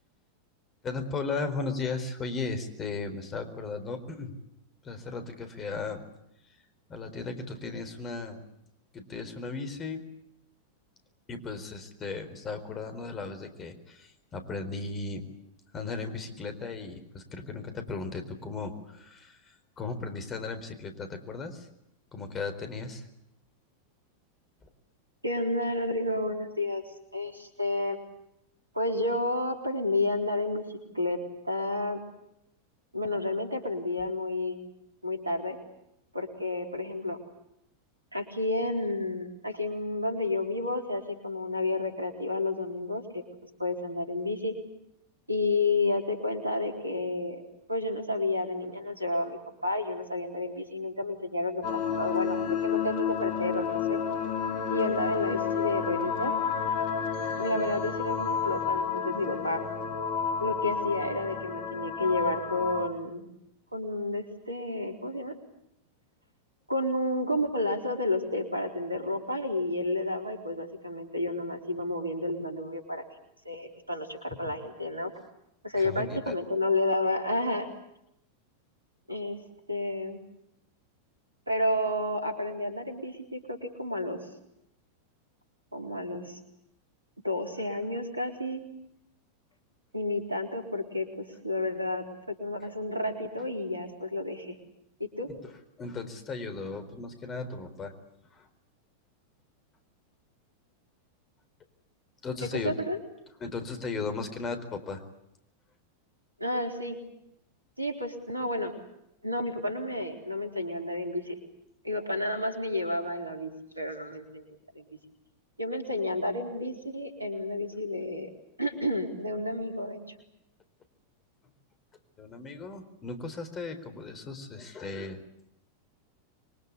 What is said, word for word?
¿Qué onda, Paula? Buenos días. Oye, este, me estaba acordando, pues hace rato que fui a, a la tienda que tú tienes una, que tienes una bici, y pues, este, me estaba acordando de la vez de que aprendí a andar en bicicleta y pues creo que nunca te pregunté tú cómo, cómo aprendiste a andar en bicicleta, ¿te acuerdas? ¿Cómo qué edad tenías? ¿Qué onda, Rodrigo? Buenos días. Este, pues yo aprendí a andar en bicicleta. Bueno, realmente aprendí a muy, muy tarde, porque, por ejemplo, aquí en, aquí en donde yo vivo se hace como una vía recreativa los domingos que pues, puedes andar en bici. Y haz de cuenta de que, pues yo no sabía, de niña nos llevaba mi papá y yo no sabía andar en bici, nunca me enseñaron los pasos. Bueno, porque nunca quise aprender o no sé. Y yo andaba en la bici de rueditas. La verdad es que con los años, entonces mi papá lo que hacía era de que me tenía que llevar con, con este, ¿cómo se llama? Con un como lazo de los de para tender ropa y él le daba y pues básicamente yo nomás iba moviendo el manubrio para que no se, para no chocar con la gente, ¿no? O sea, Qué yo bonita. prácticamente no le daba, ajá, este, pero aprendí a andar en bici sí creo que como a los, como a los doce años casi. Y ni tanto porque pues la verdad fue como hace un ratito y ya después lo dejé. ¿Y tú? Ento- Entonces te ayudó, pues más que nada tu papá. Entonces ¿Qué te ayudó, cosa, perdón? entonces te ayudó más que nada tu papá. Ah, sí. Sí, pues no, bueno. No, mi papá no me, no me enseñó a andar en bici. Mi papá nada más me llevaba en la bici, pero no me enseñó a andar en bici. Yo me enseñé a andar en bici en una bici de, de un amigo, de hecho. ¿De un amigo? ¿Nunca usaste como de esos, este,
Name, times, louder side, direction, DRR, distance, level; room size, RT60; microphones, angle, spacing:
voice 1, 0.8-4.3 4.8-6.0 6.9-8.4 8.9-10.0 11.3-15.3 15.7-21.7 22.1-23.1 74.3-74.5 75.8-76.3 95.3-95.4 95.8-97.9 98.3-98.5 102.2-102.7 103.4-105.0 122.2-125.2, left 4 dB, 25° left, 9 dB, 4.2 m, -36 dB
voice 2, 25.2-28.0 28.7-32.0 32.9-34.6 35.0-35.6 36.1-37.2 38.1-43.2 43.6-44.5 45.3-47.4 47.7-52.4 52.6-54.0 54.7-56.3 57.4-59.6 60.4-63.2 63.7-65.3 66.7-73.0 73.4-75.1 75.6-77.7 79.1-79.4 79.7-80.2 81.5-84.2 85.7-86.4 87.2-88.6 89.9-94.6 95.0-95.3 102.5-103.0 106.4-107.0 107.8-108.7 109.2-111.4 111.8-113.5 113.8-114.5 114.7-114.8 115.6-118.3 118.6-120.1, left 2 dB, 85° right, 5 dB, 4.1 m, -31 dB
sound 1, 51.6-62.9, left 7 dB, 45° left, 3.4 m, -30 dB
26.0 x 23.5 x 8.3 m, 0.79 s
figure-of-eight pair, 90°, 0 cm